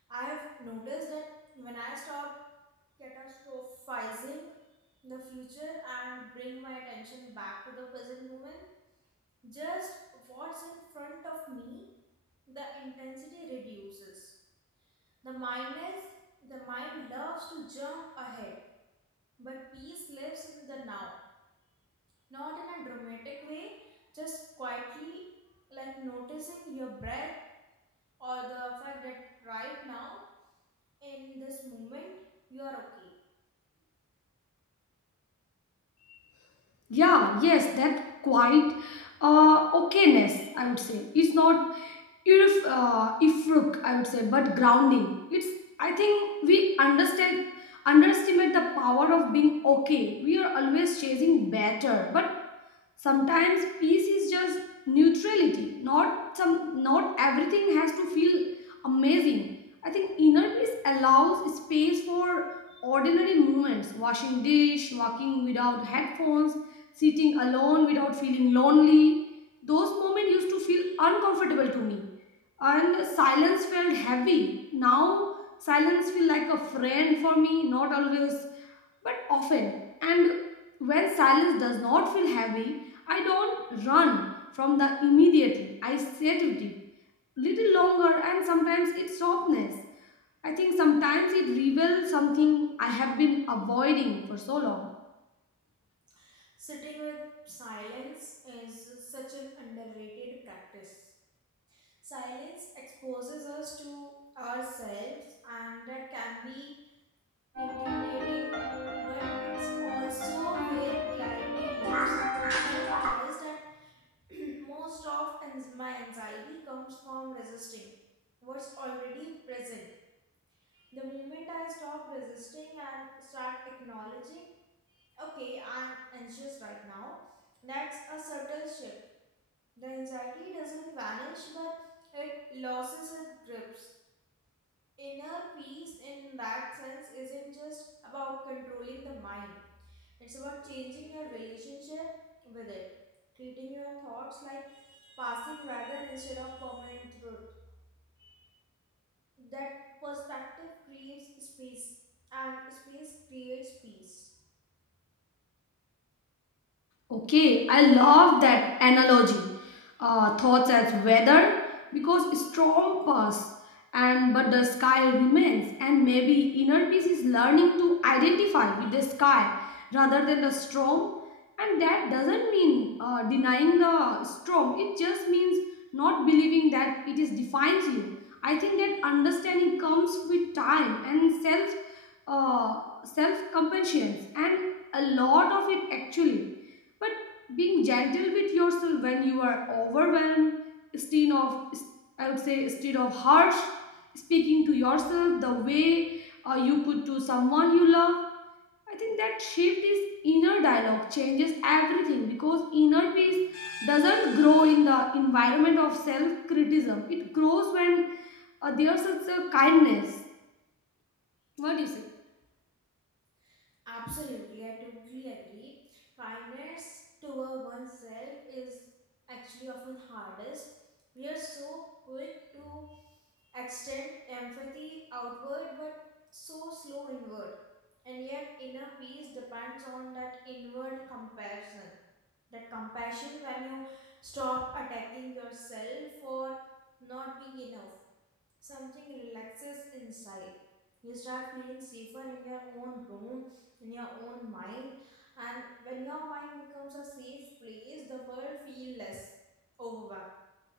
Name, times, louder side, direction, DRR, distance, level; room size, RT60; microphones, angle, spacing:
voice 1, 0.1-1.2 1.5-2.3 3.0-4.5 5.0-8.6 9.4-11.8 12.5-14.3 15.2-16.0 16.4-18.5 19.4-21.2 22.3-23.9 24.1-25.2 25.7-27.3 28.2-30.2 31.0-32.1 32.5-33.1 96.2-101.0 101.7-105.2 105.4-106.7 107.6-108.5 108.9-112.2 112.6-114.0 114.3-117.9 118.4-119.9 120.7-124.5 125.2-127.2 127.6-128.9 129.8-131.7 132.1-133.9 135.0-139.6 139.9-142.1 142.4-142.8 143.4-147.4 148.2-148.4 149.4-149.7 150.0-151.9 152.3-154.3 213.4-213.6 213.9-218.8 219.3-220.6 221.1-223.0 223.5-225.9 226.3-227.5 228.0-232.0 232.5-236.6 237.0-237.9 238.6-240.5 241.0-249.2 249.8-250.2, right 1 dB, 20° right, -4 dB, 0.6 m, -42 dB
voice 2, 36.9-38.0 38.2-42.0 42.3-45.5 45.8-47.4 47.9-52.3 53.0-54.6 54.9-58.5 58.8-59.5 59.8-61.4 61.7-62.4 62.8-66.5 67.0-69.2 69.6-72.1 72.6-75.3 75.7-78.4 79.0-80.3 80.8-82.7 83.1-84.3 84.6-86.7 87.4-89.7 90.4-94.9 157.1-159.5 160.0-161.5 161.9-163.4 163.9-171.1 171.6-175.6 175.9-178.1 178.4-181.7 182.3-184.6 184.9-186.5 187.0-187.1 187.5-190.5 190.9-191.5 192.2-193.7 194.3-198.2 198.9-208.0 208.6-210.1 211.6-212.1, left 4 dB, 70° left, 4 dB, 0.3 m, -24 dB
sound 1, 107.5-113.1, left 1 dB, 50° right, 0.8 m, -33 dB
3.2 x 2.5 x 2.7 m, 1.0 s
head